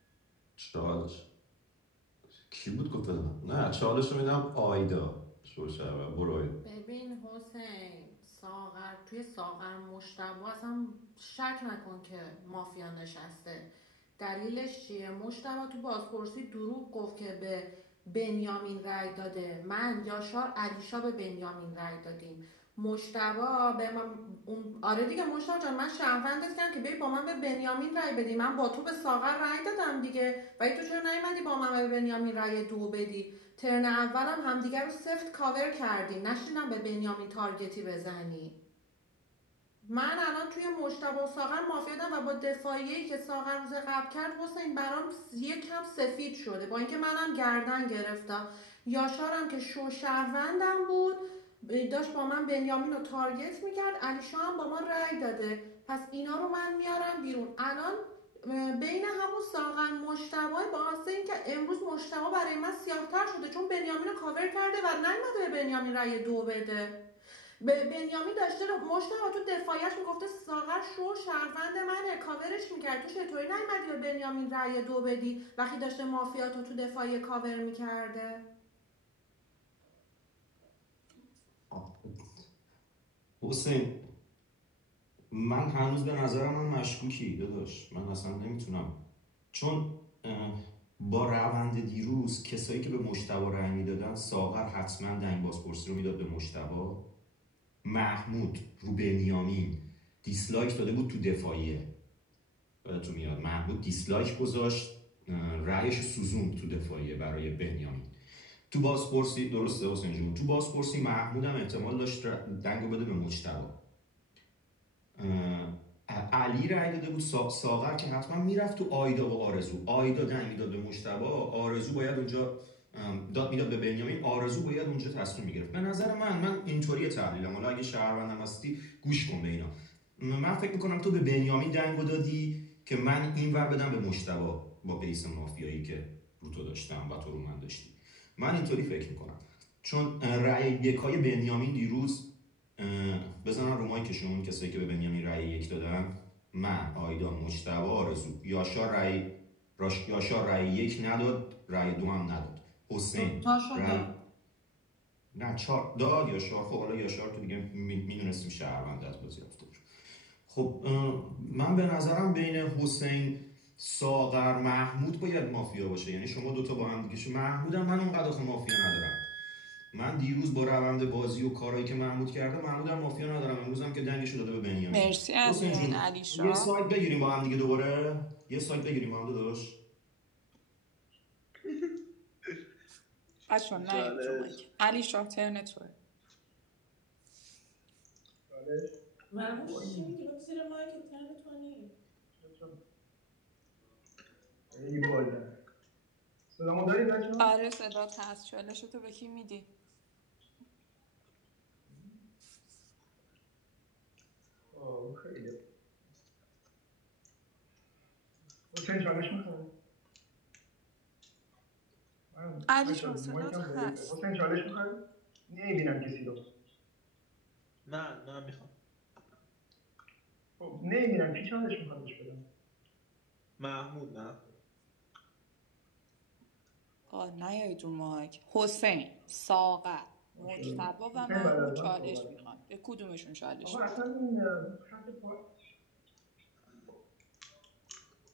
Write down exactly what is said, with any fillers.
چالش کی بود گفت بدم؟ نه چالش رو میدم آیدا. شوشر برو آیدا. ببین حسین ساغر توی ساغر مجتبی اصلا شک نکن که مافیا نشسته. دلیلش چیه؟ مجتبی تو بازپرسی دروغ گفت که به بنیامین رای داده. من یاشار علیشا به بنیامین رای دادیم. مجتبی به من اون آره دیگه مجتبی جان من شهروندت کردم که بری با من به بنیامین رای بدی. من با تو به ساغر رای دادم دیگه. ولی تو چرا نیومدی با من به بنیامین رای دو بدی؟ ترن اولم همدیگه رو سفت کاور کردیم. نشینم به بنیامین تارگتی بزنی. من الان توی مجتبی و ساغر مافیا دارم و با دفاعیه‌ای که ساغر روز قبل کرد حسین برام یکم سفید شده. با اینکه منم گردن گرفتم. یاشارم که شو شهروندم بود داشت با من بنیامین رو تارگت میکرد. علیشا هم با من رأی داده. پس اینا رو من میارم بیرون. الان بین همون ساغر مجتبی واسه اینکه امروز مجتبی برای من سیاه‌تر شده چون بنیامین رو کاور کرده و نیومده به بنیامین رأی دو بده. به بنیامین داشته مجتبی تو دفاعیش میگفته ساغر شو شهروند منه کاورش میکرد. تو چطوری نیومدی به بنیامین رأی دو بدی وقتی داشته مافیاتو تو دفاعی کاور میکرده؟ حسین من هنوز به نظرم من مشکوکی داداش. من اصلا نمیتونم چون با روند دیروز کسایی که به مجتبی رأی میدادن ساغر حتما دنگ بازپرسی رو میداد به مجتبی. محمود رو بنیامین دیسلایک داده بود تو دفاعیه. تو میاد محمود دیسلایک گذاشت رأیش سوزون تو دفاعیه برای بنیامین. تو بازپرسی درسته حسین جون تو بازپرسی محمود هم احتمال داشت دنگو بده به مجتبی. علی رأی داده بود ساغر که حتما میرفت تو آیدا و آرزو. آیدا دنگ میداد به مجتبی آرزو باید اونجا داد میداد به بنیامین. آرزو باید اونجا تصمیم میگرفت. به نظر من من اینطوری تحلیلم. حالا اگه شهروندم هستی گوش کن به اینا. من فکر میکنم تو به بنیامین دنگو دادی که من اینور بدم به مجتبی با بیس مافیایی که رو تو داشتم و تو رو من داشتی. من اینطوری فکر میکنم چون رأی یکای بنیامین دیروز بزنن رو مایکشون کسایی که به بنیامین رأی یک دادن من آیدا مجتبی آرزو. یاشار رأی راش... یاشار رأی یک نداد رأی دو هم نداد. حسین رأی نه چهار داد یاشار. خب حالا یاشار تو دیگه میدونستیم شهروند از بازی رفته بود. خب من به نظرم بین حسین ساغر محمود باید مافیا باشه. یعنی شما دوتا با هم دیگه شو. محمودم من اونقدر خب مافیا ندارم. من دیروز با روند بازی و کارهایی که محمود کرده محمودم مافیا ندارم. امروز هم که دنگشو داده به بنیامین. مرسی از این علیشا. یه سایت بگیریم با هم دیگه دوباره. یه سایت بگیریم با هم داداش. اصلا نه علیشا ترن توه. محمود چی میگی؟ بگو زیر مایک ترن تو نی. ای بابا. سلام داری بچه‌ها؟ آره صدات هست. چالشتو به کی میدی؟ آه خیلی. حسین چالش میخوای؟ علی شما صدات هست. حسین چالش میخوای؟ نمیبینم کسی رو. نه نه میخوام. خب نمیبینم کی چالش میخواد بهش بدم؟ محمود نه. آه نیایید رو مایک. حسین ساغر مجتبی و محمود چالش میخوان. به کدومشون چالش میخوان؟ آقا اصلا این خط پا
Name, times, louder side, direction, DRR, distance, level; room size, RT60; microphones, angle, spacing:
voice 1, 0.6-1.2 2.5-5.1 5.4-6.5 81.2-81.3 81.7-81.8 83.4-83.9 85.3-88.9 89.5-89.8 90.2-90.7 91.0-97.0 97.8-98.5 98.8-99.7 100.2-101.8 102.8-104.9 105.3-113.7 115.1-115.7 116.1-122.5 122.9-129.9 130.2-132.5 132.9-134.6 134.8-136.0 136.4-139.3 139.8-142.2 142.8-146.1 146.5-149.2 149.8-151.4 151.7-152.5 152.9-153.4 153.7-154.0 155.3-159.4 159.9-163.3 163.8-169.1 169.9-175.0 175.4-175.9 176.3-179.7, equal, 45° left, 2 dB, 1.6 m, -32 dB
voice 2, 6.6-8.1 8.4-13.6 14.2-17.6 18.1-38.5 39.8-55.6 55.9-58.0 58.4-66.9 67.2-78.4 153.1-154.1, equal, 20° left, 1 dB, 1.6 m, -34 dB
voice 3, 168.7-169.9 174.9-176.7 183.5-184.4 184.8-185.9 197.4-199.7 212.7-213.9 227.1-230.1 230.4-233.7, right 7 dB, 90° right, 14 dB, 0.4 m, -33 dB
voice 4, 181.6-182.0 182.4-183.0 183.9-184.6 187.4-187.6 194.2-194.8 208.8-208.9 211.2-211.3 217.9-218.7 223.6-224.4 235.6-235.7 236.7-236.9 237.4-237.6 237.9-238.0, left 1 dB, ahead, 2 dB, 0.6 m, -41 dB
voice 5, 188.5-188.8 189.7-190.1 192.6-192.7 194.7-195.5 196.6-197.5 201.9-202.2 204.7-205.5 208.7-209.7 212.3-212.6 212.9-215.0 215.5-216.4 220.6-222.4 230.4-230.9 231.3-232.6 233.6-235.4, right 1 dB, 55° right, 3 dB, 1.6 m, -34 dB
voice 6, 189.3-191.9, right 1 dB, 90° left, 0 dB, 2.2 m, -41 dB
6.7 x 5.2 x 4.7 m, 0.67 s
head